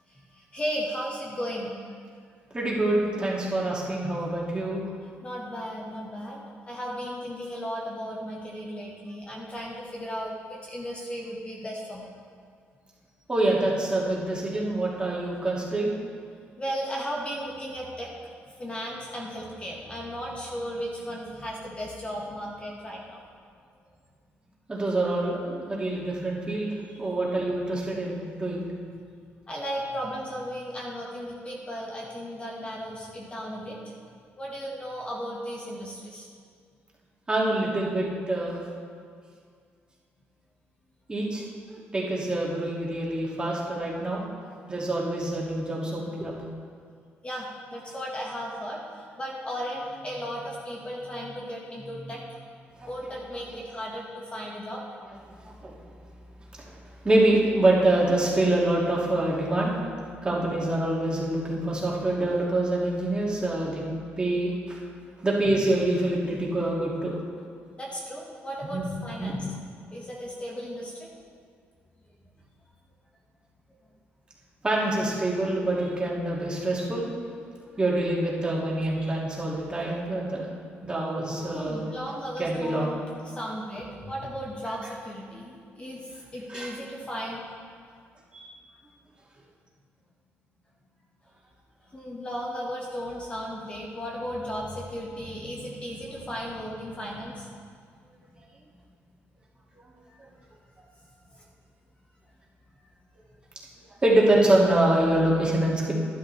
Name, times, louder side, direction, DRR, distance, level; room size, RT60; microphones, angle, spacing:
voice 1, 0.1-1.8 5.2-12.1 16.5-18.1 18.6-23.2 26.9-27.1 29.5-33.9 34.4-36.3 47.2-52.4 52.8-54.8 67.8-69.6 69.9-71.1 77.6-77.7 79.0-79.1 81.4-87.4 91.9-97.5 98.3-98.4 100.1-100.2 101.4-101.5, equal, 25° left, -3 dB, 1.8 m, -35 dB
voice 2, 2.5-4.8 13.3-15.9 24.7-28.7 37.3-38.6 41.1-44.2 44.7-46.3 52.8-53.2 55.4-55.7 57.0-59.8 60.2-63.8 64.2-64.8 65.2-67.2 68.6-69.4 74.6-77.1 77.8-80.5 80.8-81.8 82.4-82.9 84.7-84.9 86.5-86.7 88.3-88.5 100.2-100.3 104.0-105.9, right 1 dB, 20° right, -5 dB, 2.6 m, -26 dB
11.5 x 11.0 x 3.4 m, 2.1 s
cardioid pair, 90°, 5 cm